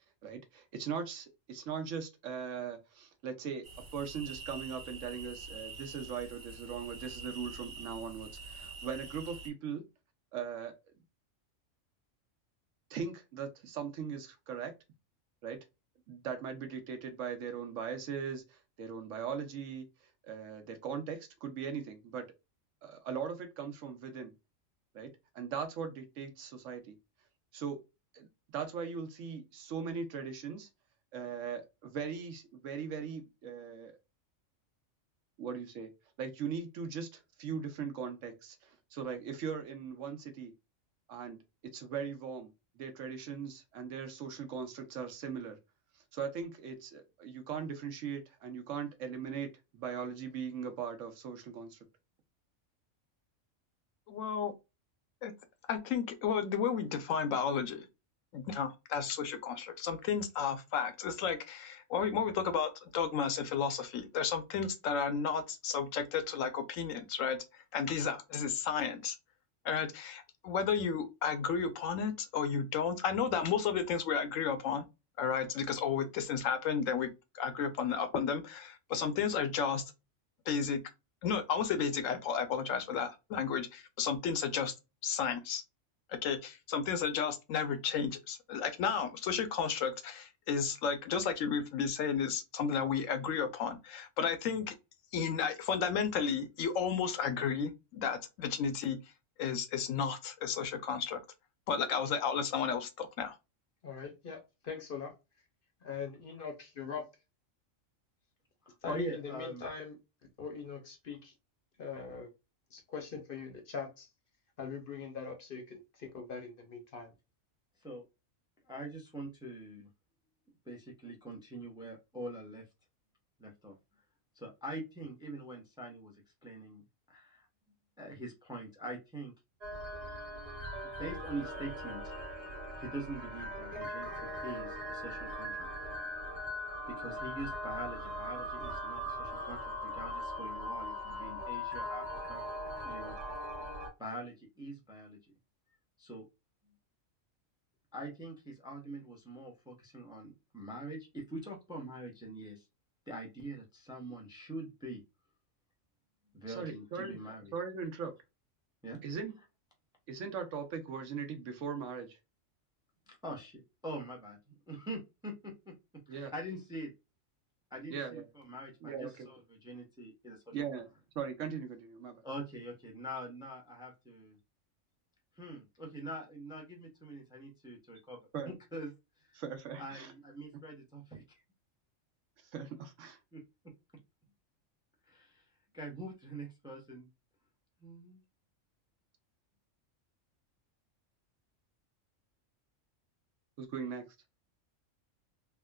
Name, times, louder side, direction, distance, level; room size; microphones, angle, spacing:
voice 1, 0.2-3.6 3.9-9.8 10.3-10.7 12.9-14.7 15.4-15.6 16.1-19.9 20.2-22.3 22.8-24.3 24.9-25.1 25.3-27.0 27.5-27.8 28.1-30.7 31.1-33.9 35.4-35.9 36.2-40.5 41.1-41.4 41.7-42.5 42.8-45.6 46.1-49.5 49.7-51.8 156.5-158.1 159.0-159.3 160.1-162.2 166.1-166.3 167.9-168.3 168.8-169.3 170.5-170.9 171.2-172.2 178.3-178.5 179.3-180.1 182.5-183.2 193.6-194.0, right 6 dB, 75° right, 1.0 m, -40 dB
sound 1, 3.6-9.5, right 3 dB, 40° right, 1.0 m, -46 dB
voice 2, 54.1-54.5 55.2-55.3 55.7-57.9 58.3-67.4 67.7-69.2 69.6-74.8 75.2-77.1 77.3-79.8 80.5-80.8 81.2-84.7 85.0-85.6 86.2-94.7 95.1-99.0 99.4-101.2 101.7-103.3, left 6 dB, 80° left, 1.0 m, -33 dB
voice 3, 103.8-105.1 105.8-107.1 108.8-110.0 110.4-111.3 111.8-112.3 112.7-114.1 114.6-117.1, left 5 dB, 55° left, 0.7 m, -42 dB
voice 4, 108.7-109.7 117.8-118.0 118.7-119.9 120.7-122.7 123.4-123.8 124.4-126.1 126.4-126.8 127.1-127.5 128.0-129.3 130.8-132.0 132.8-135.7 136.9-142.5 142.8-143.2 143.4-143.5 144.0-145.2 146.0-146.3 147.9-152.6 153.1-155.0 156.3-157.5 158.8-159.0 163.1-166.9 167.7-170.7 172.2-174.4 175.4-178.2 178.5-178.9 179.3-179.4 179.8-181.2 183.3-183.7 185.1-185.4 185.7-187.1 187.8-188.2, right 1 dB, 5° right, 0.4 m, -44 dB
sound 2, 129.6-143.9, equal, 55° right, 1.3 m, -40 dB
3.4 x 2.1 x 2.2 m
omnidirectional pair, 1.4 m